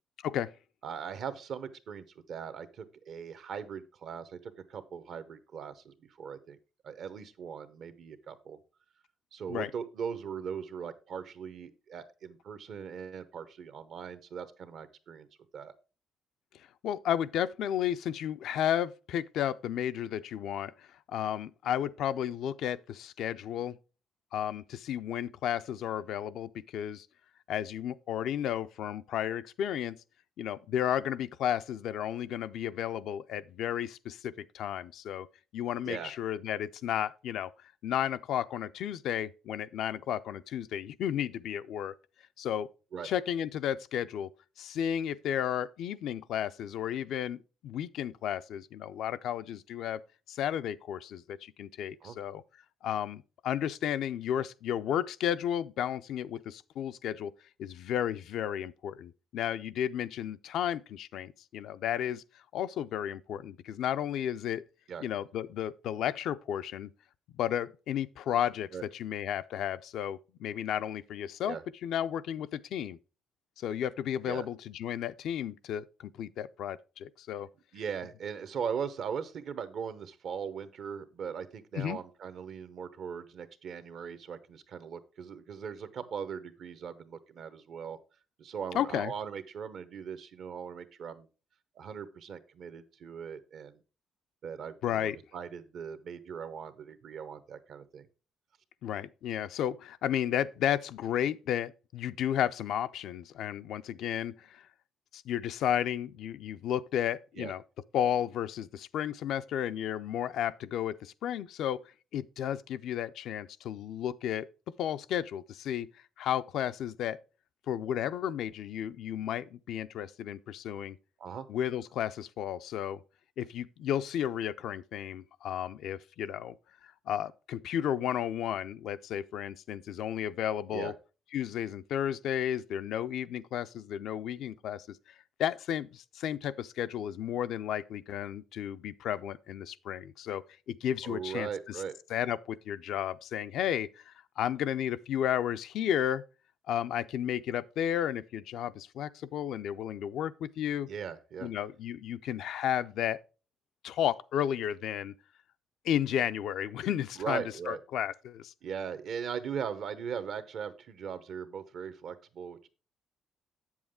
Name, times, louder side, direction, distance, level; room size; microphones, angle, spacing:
voice 1, 0.8-6.6 6.8-8.6 9.3-15.3 15.5-15.7 35.8-36.1 42.9-43.1 52.0-52.2 64.9-65.0 68.7-68.8 71.5-71.6 74.2-74.5 77.7-88.0 88.4-91.3 91.8-93.8 94.4-98.1 107.4-107.5 121.2-121.5 130.7-130.9 141.0-142.0 150.9-151.5 157.2-157.8 158.6-162.7, right 7 dB, 70° right, 0.9 m, -39 dB
voice 2, 16.8-23.8 24.3-27.1 27.5-30.0 30.4-35.3 35.5-37.5 37.8-41.9 42.4-42.7 43.0-44.3 44.6-50.0 50.3-52.4 52.8-57.3 57.6-62.2 62.5-64.6 65.0-66.9 67.3-71.6 71.8-73.0 73.6-77.5 81.8-82.0 88.7-89.1 94.8-95.2 98.8-104.7 105.1-107.6 107.9-111.8 112.1-114.5 114.8-115.9 116.2-117.2 117.7-121.0 121.5-123.0 123.4-126.5 126.8-130.9 131.3-135.0 135.4-141.7 142.1-146.2 146.7-150.9 151.4-153.2 153.8-155.1 155.8-158.5, left 10 dB, 80° left, 0.4 m, -33 dB
7.9 x 7.3 x 3.6 m
cardioid pair, 90°, 0 cm